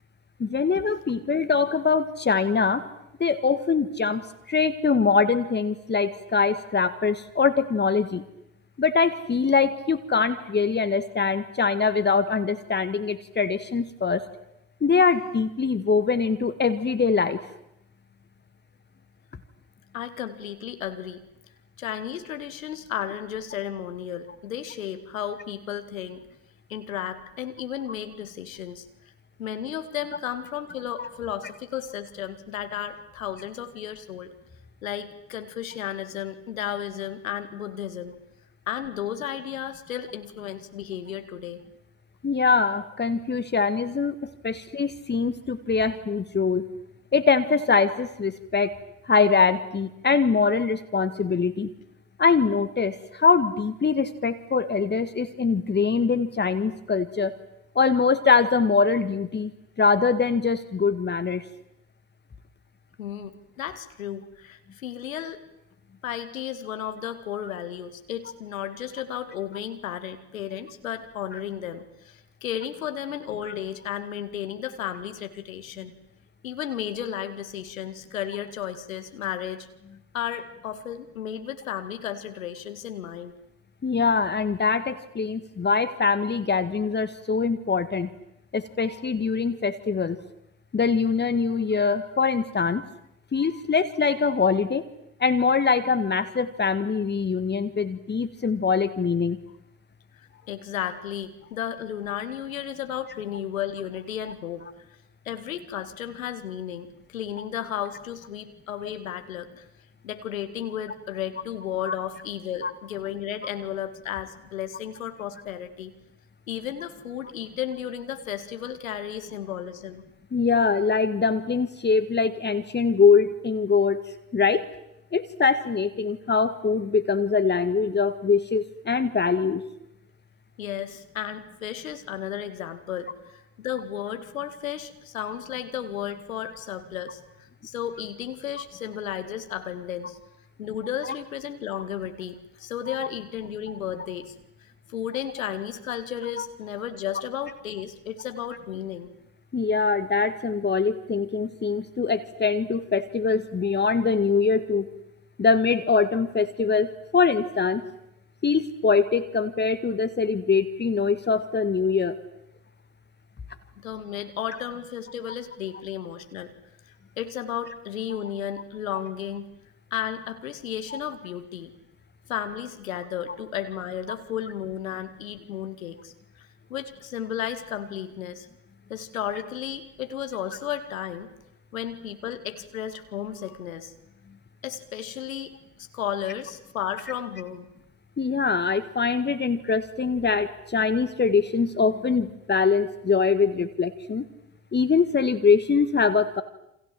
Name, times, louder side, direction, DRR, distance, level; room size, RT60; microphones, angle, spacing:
voice 1, 0.4-2.8 3.2-4.2 4.5-8.2 8.8-14.2 14.8-17.4 31.0-31.1 42.2-46.7 47.1-48.7 49.0-51.7 52.2-57.3 57.8-59.5 59.8-61.4 83.8-88.1 88.5-90.2 90.7-92.8 93.3-94.8 95.2-99.4 111.9-112.0 112.6-112.7 120.3-124.0 124.3-124.6 125.1-129.6 142.9-143.0 146.4-146.5 149.5-154.9 155.4-157.8 158.4-162.2 170.9-171.0 188.2-194.3 194.7-196.4, left 5 dB, 25° left, 11 dB, 1.7 m, -23 dB
voice 2, 19.9-21.2 21.8-26.3 26.7-28.9 29.4-34.3 34.8-38.2 38.7-41.6 63.0-65.4 66.0-76.0 76.4-79.7 80.1-83.3 88.8-89.0 93.5-93.6 100.2-104.9 105.3-109.7 110.0-115.9 116.5-120.0 130.6-140.2 140.6-144.3 144.6-149.1 163.8-166.5 166.9-169.5 169.9-171.7 172.3-176.1 176.4-178.5 178.9-181.3 181.7-183.9 184.6-185.5 185.8-187.7, left 10 dB, 80° left, 9 dB, 2.1 m, -33 dB
28.5 x 26.5 x 7.7 m, 0.82 s
figure-of-eight pair, 60°, 40 cm